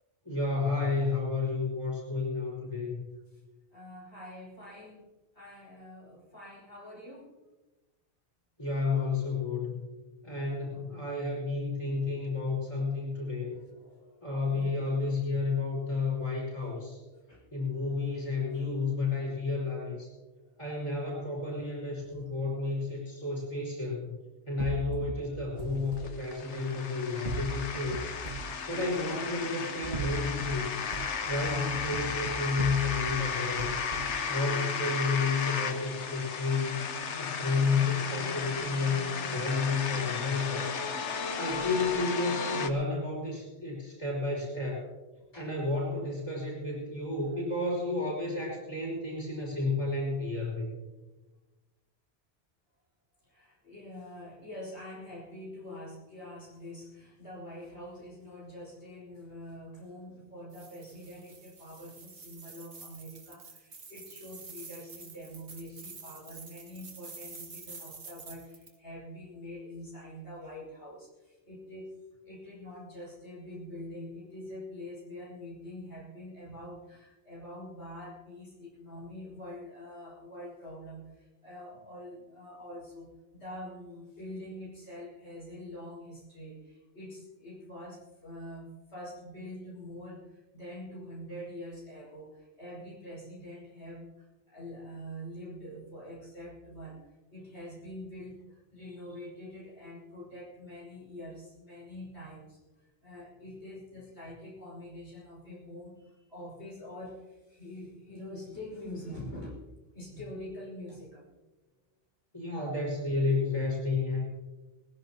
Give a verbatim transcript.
Yeah, hi, how are you? What's going on today? Uh, hi, fine. I uh, fine. How are you? Yeah, I'm also good. And I have been thinking about something today. Uh, we always hear about the White House in movies and news, but I realized I never properly understood what makes it so special. And I know it is the home of the President of the United States, but I want to understand more deeply why it feels so significant in the world, what people believe about its history, its name, its population, and its values for America. I feel curious to learn about this it step by step, and I want to discuss it with you because you always explain things in a simple and clear way. Yeah, yes, I am happy to ask ask this. The White House is not just a uh, home for the president; it's a powerful symbol of America. It shows leadership, democracy, power. Many important decisions of the world have been made inside the White House. It it is not just a big building. It is a place where meetings have been about about war, peace, economy, world uh, world problem. Uh, all, uh, also, the um, building itself has a long history. It's it was uh, first built more than two hundred years ago. Every president have uh, lived for except one. It has been built, renovated, and protect many years, many times. Uh, it is just like a combination of a home, office, or he- heroistic museum, historical museum. Yeah, that's really interesting. And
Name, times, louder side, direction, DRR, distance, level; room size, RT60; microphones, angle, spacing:
voice 1, 0.2-2.9 8.6-9.8 10.2-13.6 14.2-17.0 17.5-20.1 20.6-24.1 24.5-28.1 28.7-30.8 31.3-33.7 34.3-36.8 37.2-40.8 41.4-44.9 45.4-50.7 112.3-114.2, left 3 dB, 25° left, -3 dB, 5.3 m, -31 dB
voice 2, 3.7-5.1 5.3-7.4 10.7-10.9 12.3-12.5 13.7-14.9 16.6-16.7 17.1-17.4 17.9-18.0 18.5-18.7 20.4-20.5 22.0-22.4 22.7-22.8 25.3-25.4 29.8-30.0 45.3-45.5 53.2-71.9 72.3-97.0 97.3-102.6 103.0-109.7 109.9-111.4, left 1 dB, 70° left, -5 dB, 6.1 m, -45 dB
sound 1, 24.6-26.1 27.3-28.6 29.8-30.6 30.9-33.3 33.6-34.2, right 3 dB, 45° right, 1.1 m, -38 dB
sound 2, 25.7-42.7, left 6 dB, 90° left, 1.3 m, -34 dB
sound 3, 60.5-68.8, right 4 dB, 75° right, 1.7 m, -48 dB
20.5 x 15.5 x 2.9 m, 1.1 s
omnidirectional pair, 1.2 m